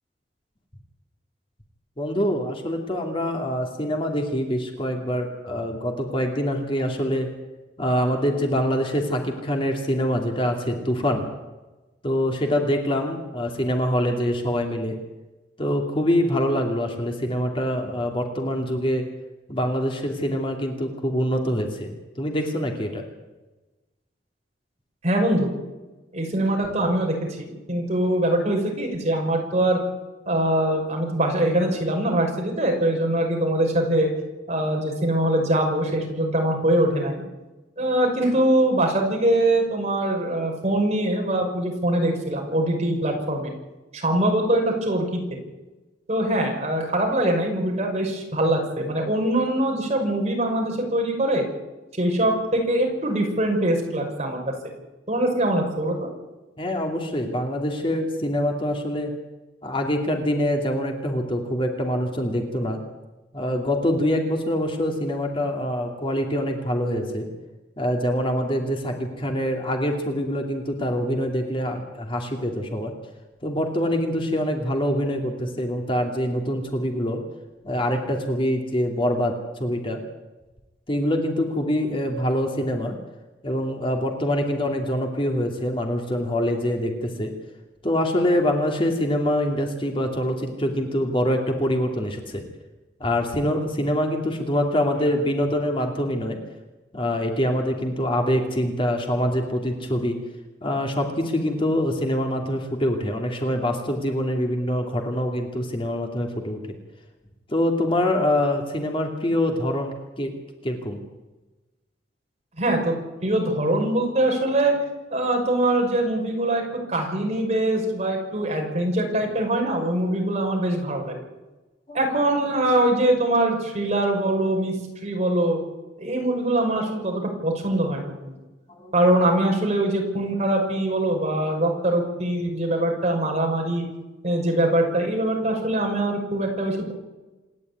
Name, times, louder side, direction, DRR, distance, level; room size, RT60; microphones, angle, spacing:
voice 1, 2.0-7.3 7.8-11.2 12.0-15.0 15.6-19.0 19.5-23.0 56.6-59.1 59.6-62.8 63.3-67.3 67.8-72.9 73.4-77.2 77.6-80.0 80.9-83.0 83.4-87.3 87.8-92.4 93.0-96.4 96.9-100.2 100.6-106.7 107.5-110.3 110.6-111.1 121.9-122.0 128.7-128.9, equal, 30° left, 2 dB, 2.6 m, -25 dB
voice 2, 25.0-25.5 26.1-29.8 30.3-34.1 34.5-37.2 37.8-43.5 43.9-45.4 46.1-51.4 52.0-54.4 55.1-56.1 112.6-112.9 113.2-114.8 115.1-121.1 121.9-124.8 125.0-125.6 126.0-128.3 128.9-133.9 134.2-136.9, right 1 dB, 40° right, 1 dB, 6.0 m, -23 dB
27.5 x 11.0 x 9.8 m, 1.1 s
head